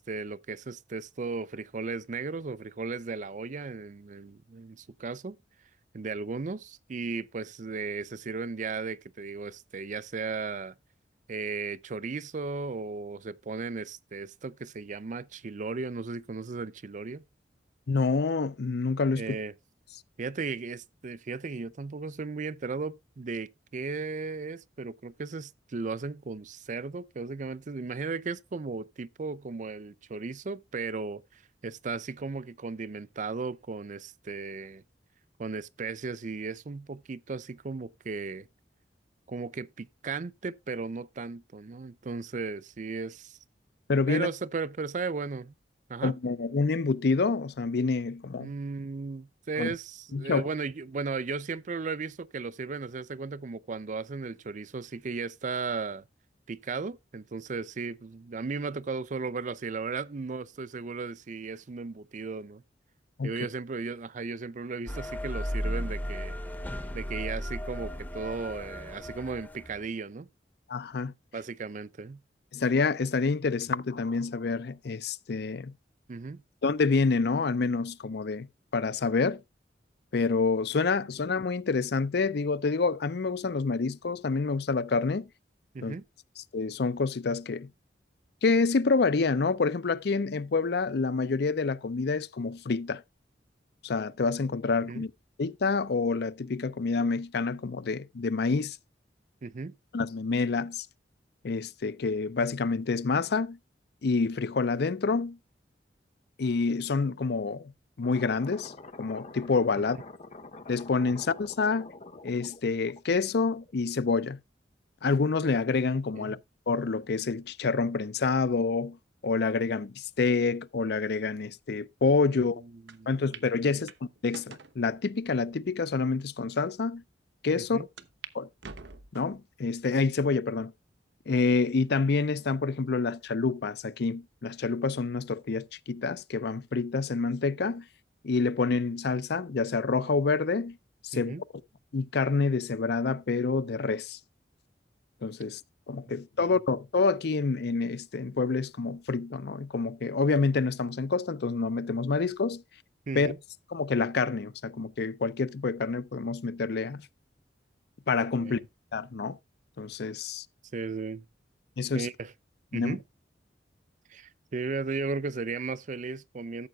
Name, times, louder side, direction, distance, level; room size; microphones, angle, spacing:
voice 1, 0.0-5.4 5.9-10.7 11.3-17.2 19.2-19.5 20.2-34.8 35.4-38.5 39.3-43.4 44.1-45.5 45.9-46.1 48.4-56.1 56.5-62.6 63.2-66.4 66.9-70.3 71.3-72.2 76.1-76.4 85.7-86.0 94.9-95.0 99.4-99.8 116.1-116.4 122.3-123.3 123.6-123.8 127.7-127.9 141.1-141.4 146.1-146.6 153.1-153.4 158.4-158.6 160.7-161.2 161.9-162.3 162.7-163.0 164.1-166.7, right 4 dB, 45° right, 0.5 m, -36 dB
voice 2, 17.9-19.4 43.9-44.3 46.0-48.5 49.6-49.7 50.1-50.5 63.2-63.3 70.7-71.1 72.5-75.7 76.6-78.5 78.7-79.4 80.1-85.3 85.8-85.9 86.5-87.7 88.4-93.0 93.8-95.1 95.4-98.8 99.9-100.9 101.4-103.6 104.0-105.4 106.4-107.7 108.0-108.7 109.0-110.0 110.7-111.9 112.2-114.4 115.0-116.4 116.7-119.0 119.2-122.6 123.1-123.9 124.2-127.0 127.4-127.8 128.3-128.5 129.1-130.7 131.3-137.9 138.2-140.8 141.0-141.3 141.9-144.2 145.2-145.6 145.9-152.6 153.2-153.3 153.7-157.1 158.1-158.6 158.9-159.4 159.8-160.5 161.8-162.1 162.7-163.0, left 4 dB, 65° left, 0.5 m, -27 dB
sound 1, 64.9-69.9, equal, 10° left, 0.7 m, -35 dB
sound 2, 108.0-113.8, left 3 dB, 40° left, 0.9 m, -47 dB
sound 3, 122.9-123.0 123.3-123.5 123.9-124.7 125.4-125.5 126.2-126.3 126.6-126.7 128.0-128.4 128.6-129.4 129.9-130.4 130.9-131.0 132.2-132.6, right 5 dB, 85° right, 0.9 m, -46 dB
13.5 x 7.6 x 2.4 m
head